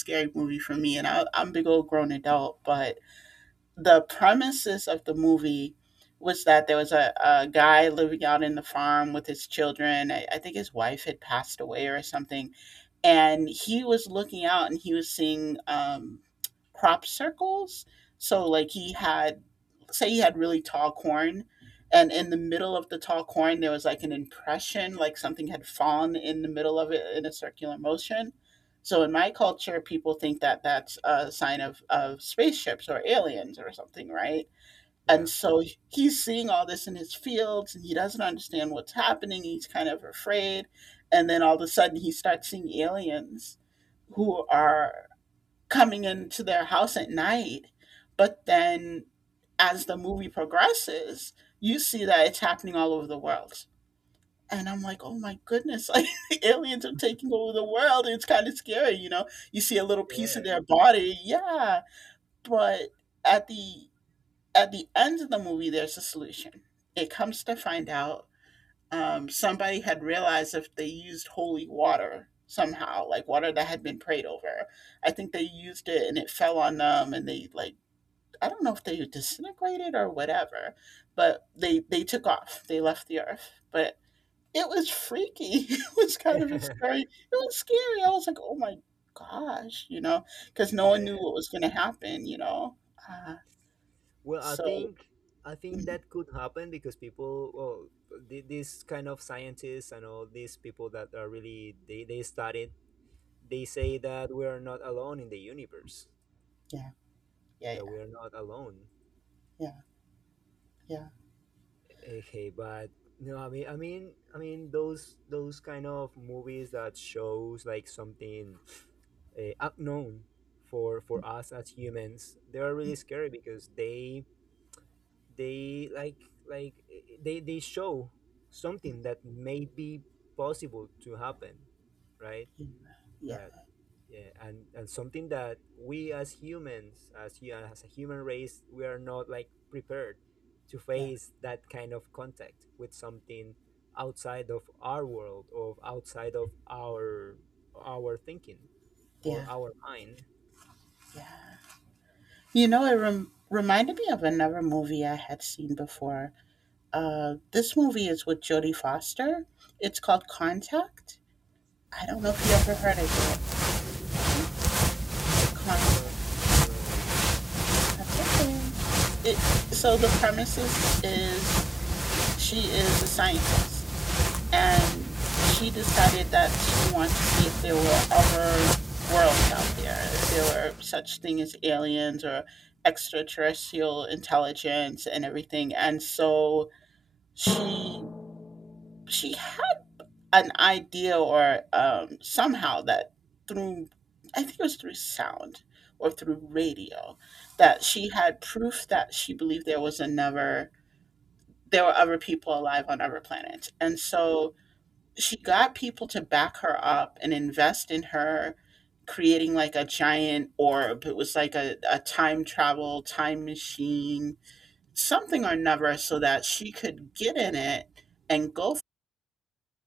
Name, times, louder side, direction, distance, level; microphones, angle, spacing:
voice 1, 0.0-3.0 3.8-5.7 6.2-16.2 16.7-17.8 18.2-19.4 19.9-21.4 21.9-28.3 28.8-34.4 35.1-43.5 44.1-45.0 45.7-47.6 48.2-49.0 49.6-51.3 51.6-53.6 54.5-62.1 62.4-62.9 63.2-63.8 64.5-66.5 67.0-68.2 68.9-72.2 72.5-74.7 75.0-77.7 78.4-80.7 81.2-83.9 84.5-87.0 87.3-88.8 89.2-92.7 93.0-93.4 94.6-94.9 95.7-95.9 106.7-106.9 107.6-107.8 109.6-109.8 110.9-111.1 132.6-132.7 133.2-133.4 149.2-149.5 151.1-151.6 152.5-156.3 156.9-159.4 159.8-160.9 161.9-163.4 164.3-164.5 165.5-165.9 167.9-168.8 169.2-169.4 169.7-171.6 172.4-173.8 174.5-175.1 175.4-178.7 179.1-186.7 187.4-188.1 189.1-189.8 190.3-193.1 193.5-193.9 194.3-195.5 196.0-200.7 201.7-204.5 205.2-208.5 209.1-214.3 215.0-217.8 218.3-218.8, right 5 dB, 40° right, 3.4 m, -27 dB
voice 2, 59.9-60.5 86.3-86.8 90.8-91.2 94.2-95.0 95.4-102.7 103.4-106.0 107.7-108.8 112.0-112.9 113.2-118.8 119.4-120.2 120.7-124.2 125.4-126.1 126.5-128.1 128.5-130.0 130.4-131.6 132.2-132.5 133.3-133.5 134.1-139.5 139.7-140.2 140.7-142.5 142.8-143.5 143.9-147.4 147.7-148.6 149.3-150.2 162.3-162.4 164.6-165.0 165.2-166.1 166.4-167.1 174.5-174.9, right 10 dB, 70° right, 5.5 m, -40 dB
sound 1, 162.0-180.8, right 1 dB, 10° right, 1.3 m, -27 dB
sound 2, 179.4-182.5 187.5-191.1, left 3 dB, 25° left, 2.3 m, -39 dB
cardioid pair, 90°, 0 cm